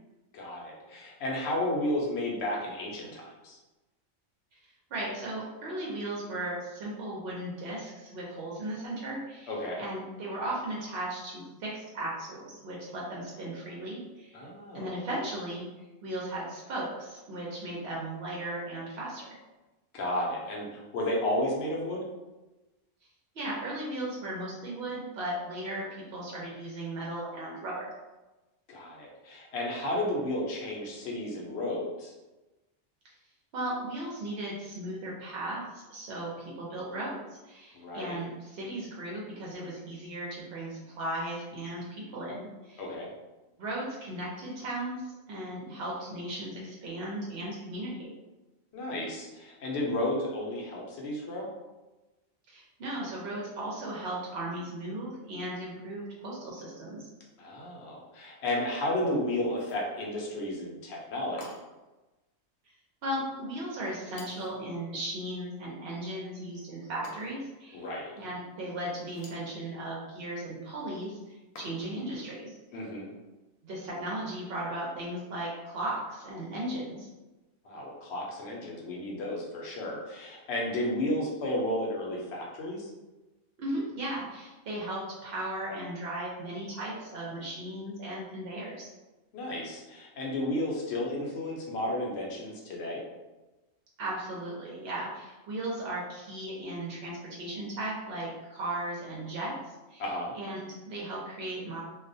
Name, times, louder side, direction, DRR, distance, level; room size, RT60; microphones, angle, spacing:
voice 1, 0.3-3.6 9.5-9.8 14.3-15.0 19.9-22.0 28.7-32.1 37.7-38.2 42.8-43.1 48.7-51.5 57.4-61.5 67.7-68.1 72.7-73.1 77.6-82.9 89.3-93.0 100.0-100.3, left 1 dB, 65° left, -2 dB, 0.8 m, -33 dB
voice 2, 4.9-9.5 9.8-14.4 14.7-15.6 16.0-19.4 23.3-27.9 33.5-42.8 43.6-48.1 52.5-57.1 63.0-67.8 68.2-72.6 73.6-77.1 83.6-88.9 94.0-99.5 99.9-100.0 100.3-101.8, right 1 dB, 60° right, -4 dB, 0.7 m, -36 dB
sound 1, 59.5-59.9 61.4-61.9 64.1-64.6 67.0-67.6 69.0-69.5 71.6-72.1, left 2 dB, 90° left, 1.0 m, -49 dB
2.3 x 2.1 x 2.5 m, 1.1 s
omnidirectional pair, 1.4 m